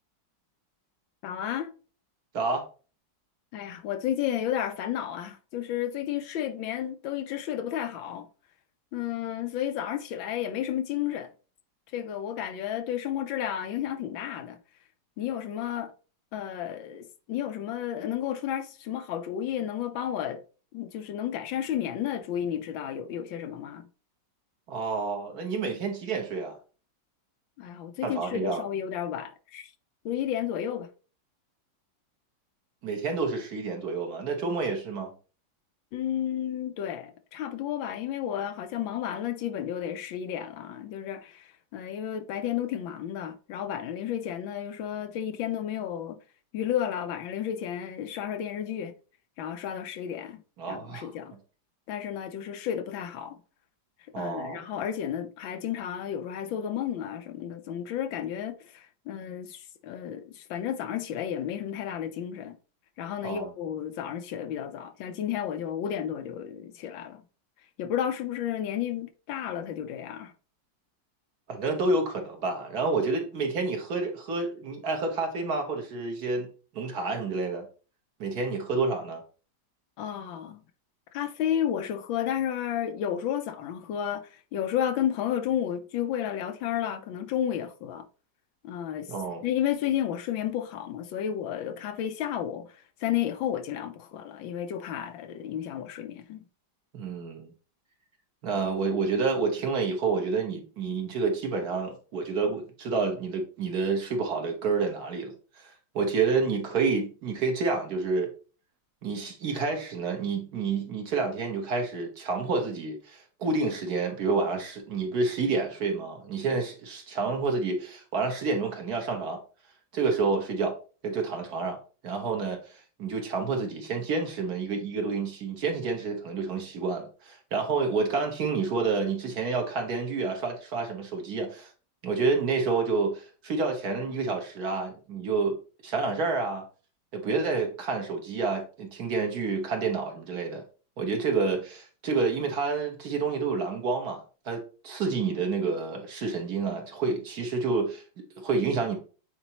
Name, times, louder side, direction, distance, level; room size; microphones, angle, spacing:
voice 1, 1.2-1.7 3.5-8.3 8.9-11.3 11.9-14.6 15.2-15.9 16.3-20.4 20.7-23.8 27.6-29.7 30.0-30.9 35.9-46.2 46.5-48.9 49.4-50.4 50.7-51.3 51.9-53.4 54.2-62.6 63.0-67.2 67.8-70.3 80.0-80.6 81.1-88.0 88.6-89.1 89.4-92.7 93.0-96.4, left 10 dB, 85° left, 1.5 m, -32 dB
voice 2, 24.7-26.6 28.0-28.6 32.8-35.1 50.6-51.1 54.1-54.6 63.2-63.5 71.5-76.5 76.7-77.7 78.2-79.2 89.1-89.4 96.9-97.5 98.4-108.3 109.0-119.4 119.9-120.7 121.0-121.8 122.0-131.7 132.0-135.6 135.8-136.7 137.1-140.6 141.0-149.0, right 4 dB, 55° right, 1.6 m, -29 dB
8.3 x 4.3 x 3.0 m
omnidirectional pair, 2.0 m